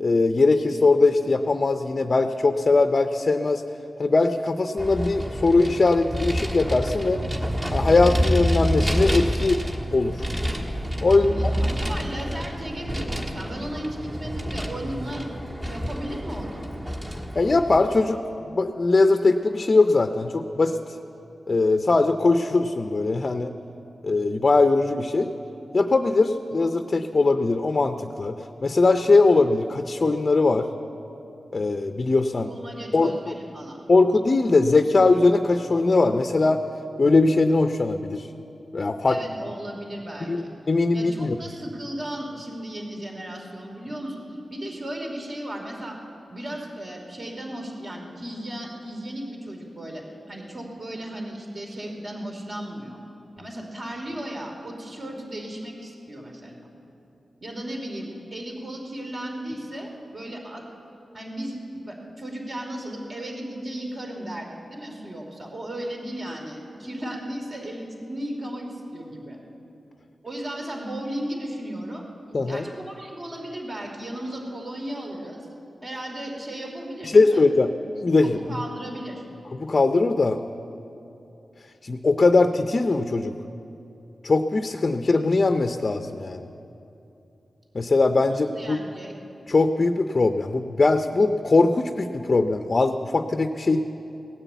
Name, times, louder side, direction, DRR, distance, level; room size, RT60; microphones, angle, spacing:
voice 1, 0.0-3.6 4.0-7.2 7.7-9.6 9.9-10.3 11.0-11.5 17.4-18.2 18.5-20.8 21.5-23.5 24.0-25.3 25.7-28.4 28.6-30.7 31.5-32.5 32.9-33.3 33.9-36.6 37.0-38.3 38.7-39.2 40.3-41.4 72.3-72.6 77.1-77.7 78.0-78.4 79.5-80.4 81.8-83.3 84.2-86.5 87.7-88.8 89.5-93.8, left 3 dB, 40° left, 8 dB, 0.5 m, -20 dB
Vehicle, 4.8-18.0, equal, 25° right, 1.5 m, -28 dB
voice 2, 11.1-15.3 15.6-16.6 32.4-33.8 39.1-40.5 40.9-46.0 46.3-53.0 53.4-56.7 57.4-60.6 61.1-69.4 70.2-72.0 72.5-75.4 75.8-77.5 78.2-79.3 88.3-89.2, right 1 dB, 40° right, 1 dB, 2.7 m, -35 dB
17.5 x 10.0 x 8.1 m, 2.8 s
wide cardioid pair, 95°, 0 cm